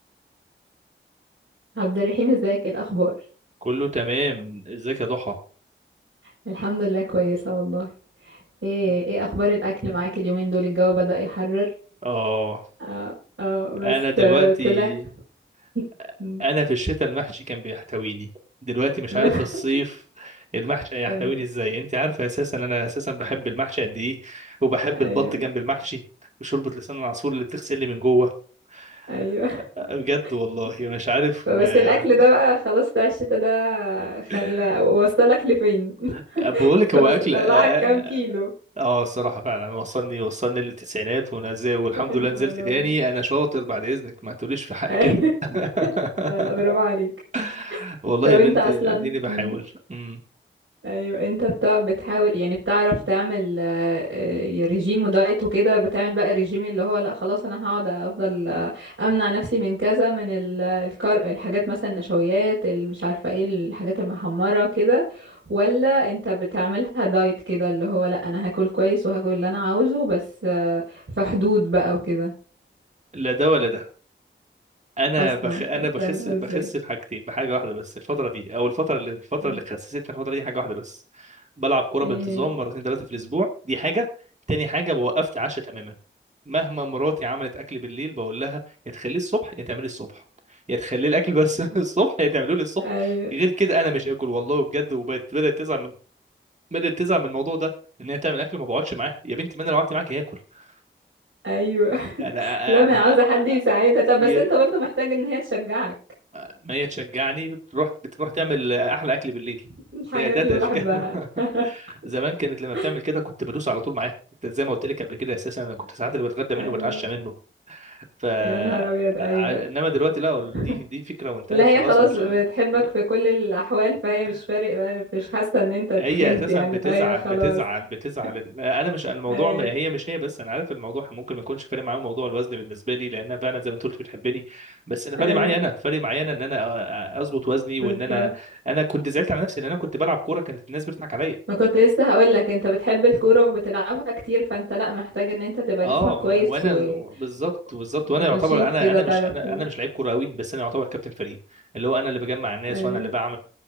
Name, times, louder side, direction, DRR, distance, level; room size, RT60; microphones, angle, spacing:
voice 1, 1.8-3.1 6.4-7.9 8.2-11.7 12.9-13.1 13.4-14.9 15.7-15.8 16.2-16.4 19.1-19.4 19.7-19.8 21.1-21.3 25.0-25.4 29.1-29.6 30.8-30.9 31.5-36.7 36.9-38.5 42.1-42.9 44.9-45.3 45.8-45.9 46.3-47.1 48.2-49.6 50.8-72.3 75.2-76.7 79.4-79.6 82.0-82.5 92.8-93.4 101.4-105.9 109.9-111.7 112.7-112.9 116.5-117.0 118.4-119.6 120.5-120.8 121.5-127.6 129.3-129.7 135.1-135.5 137.8-138.3 141.5-147.0 148.2-149.7 152.7-153.1, equal, 80° right, -6 dB, 5.6 m, -22 dB
voice 2, 3.6-5.4 8.8-8.9 12.0-12.6 13.8-15.1 16.4-18.3 18.6-26.0 26.4-28.3 28.7-32.1 34.3-34.7 36.1-38.2 38.8-45.1 45.5-46.5 47.3-50.2 73.1-73.9 75.0-84.1 84.5-85.9 86.5-88.6 88.9-90.2 90.7-95.9 96.7-97.7 98.0-100.6 102.2-103.2 104.2-104.5 106.3-107.9 108.2-109.6 110.1-111.3 111.6-114.1 114.4-117.3 117.7-118.9 119.2-122.3 125.2-125.3 126.0-141.4 145.8-150.9 151.2-153.4, right 1 dB, 35° right, 2 dB, 2.2 m, -26 dB
23.5 x 8.9 x 2.7 m, 0.40 s
wide cardioid pair, 50°, 20 cm